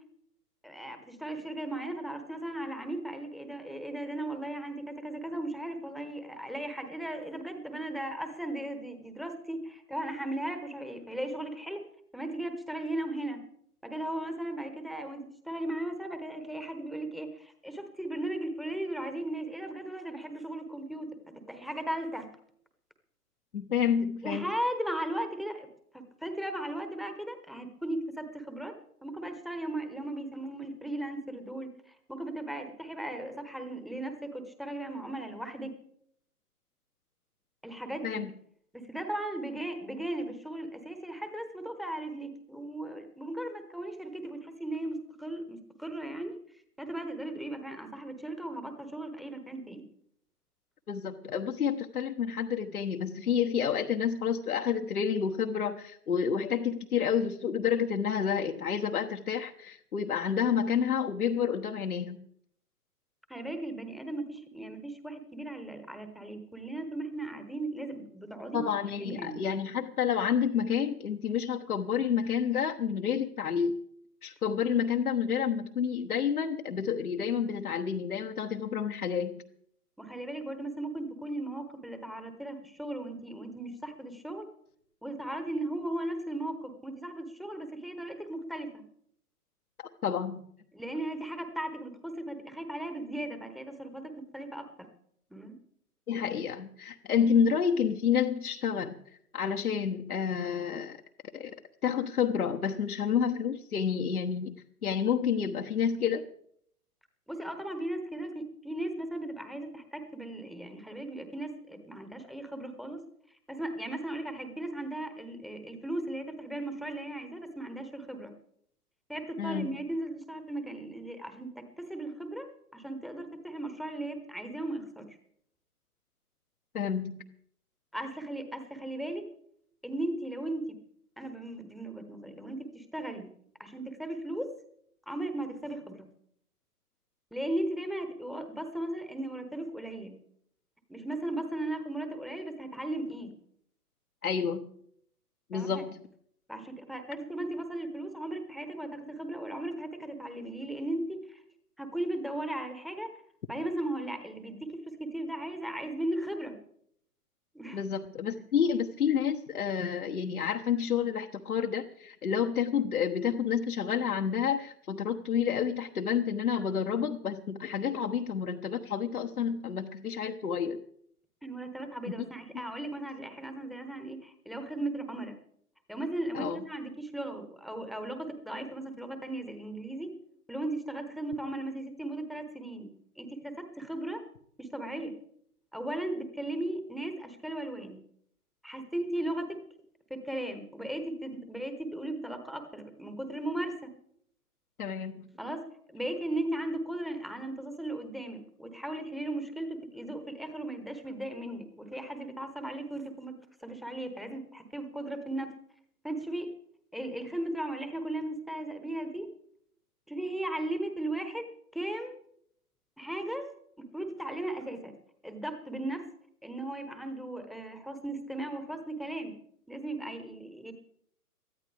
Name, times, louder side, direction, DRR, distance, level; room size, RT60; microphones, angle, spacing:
voice 1, 0.6-11.8 12.1-13.4 13.8-21.1 21.5-22.3 24.2-25.7 26.2-28.7 29.0-31.7 32.1-35.7 37.6-38.2 38.7-46.3 46.8-49.8 63.3-68.6 68.9-69.4 80.0-84.5 85.0-88.7 90.7-94.9 95.3-95.5 107.3-113.0 113.5-118.3 119.1-125.0 127.9-129.2 129.8-130.8 131.2-133.3 133.6-134.5 135.1-136.1 137.3-140.2 140.9-143.3 145.5-145.8 146.5-151.4 151.8-153.1 153.5-156.6 157.5-157.8 171.4-175.4 175.9-180.1 180.5-182.9 183.2-184.2 184.6-185.1 185.7-188.0 188.6-189.6 190.1-193.8 195.4-195.6 195.9-203.3 203.6-205.5 206.0-206.5 206.9-209.3 210.1-212.1 213.0-213.5 213.9-214.9 215.2-216.1 216.4-219.3 219.7-220.7, right 1 dB, ahead, 7 dB, 1.0 m, -37 dB
voice 2, 23.5-24.5 38.0-38.3 50.9-62.2 68.5-73.8 74.2-79.3 89.8-90.4 96.1-99.0 99.3-101.0 101.3-101.5 101.8-106.3 119.4-119.8 126.7-127.3 144.2-144.7 145.5-146.0 157.7-170.8 176.3-176.6 194.8-195.3, left 7 dB, 70° left, 2 dB, 1.2 m, -29 dB
22.5 x 14.5 x 3.4 m, 0.68 s
figure-of-eight pair, 135°, 46 cm